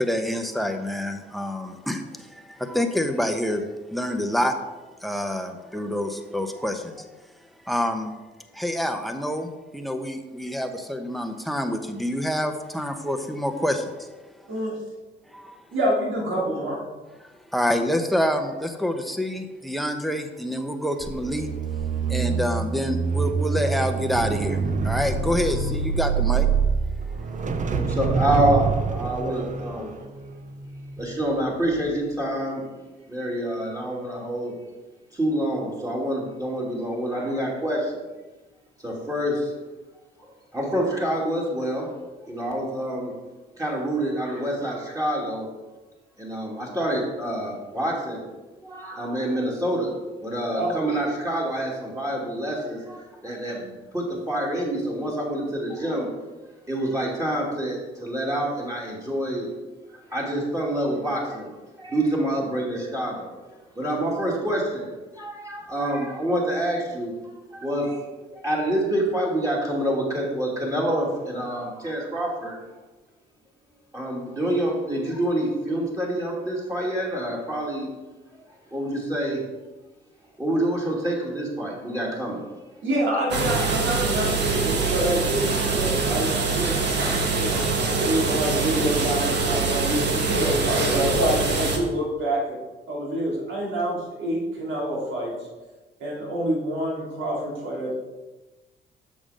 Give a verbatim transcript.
for that insight, man. Um, I think everybody here learned a lot uh, through those those questions. Um, hey Al, I know you know we we have a certain amount of time with you. Do you have time for a few more questions? Mm, yeah, we can do a couple more. All right, let's um, let's go to C, DeAndre, and then we'll go to Malik, and um, then we'll we'll let Al get out of here. All right, go ahead, C. You got the mic. So Al, I want to um, let you know, man, I appreciate your time, very, uh, and I don't want to hold too long, so I want don't want to be long. When I do got questions. So first, I'm from Chicago as well. You know, I was um, kind of rooted on the west side of Chicago. And um, I started uh, boxing um, in Minnesota, but uh, coming out of Chicago, I had some valuable lessons that, that put the fire in me. So once I went into the gym, it was like time to, to let out, and I enjoyed it. I just fell in love with boxing due to my upbringing in Chicago. But uh, my first question um, I wanted to ask you was, out of this big fight we got coming up with, with Canelo and uh, Terrence Crawford, Um, doing your, did you do any film study of this fight yet? Or probably, what would you say, what would you, what's your take of this fight we got coming? Yeah, I got I do look back at all the videos. I announced eight Canelo fights and only one Crawford fight.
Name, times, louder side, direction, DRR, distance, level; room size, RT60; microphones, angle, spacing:
voice 1, 0.0-4.6 5.0-7.1 7.6-8.1 8.5-14.1 15.3-15.5 17.5-21.5 22.1-26.5, equal, ahead, 5 dB, 0.9 m, -27 dB
voice 2, 15.7-16.8 50.5-50.7 82.8-85.5 85.8-87.7 88.0-92.6 92.9-95.3 96.0-97.9, right 1 dB, 75° right, -4 dB, 3.1 m, -27 dB
sound 1, 21.0-31.3 31.7-32.0, right 5 dB, 40° right, 0.7 m, -26 dB
voice 3, 27.6-29.9 31.0-32.6 33.1-34.5 35.1-38.0 38.8-39.5 40.2-43.1 43.6-45.5 46.2-48.2 48.6-49.9 50.2-56.1 56.7-59.5 59.9-64.9 65.2-67.1 67.5-68.0 68.3-72.6 73.9-77.9 78.7-79.4 80.4-82.4, right 1 dB, 15° right, -3 dB, 2.7 m, -27 dB
sound 2, 83.3-91.8, right 3 dB, 60° right, 1.3 m, -24 dB
7.2 x 6.3 x 5.1 m, 1.2 s
cardioid pair, 90°, 20 cm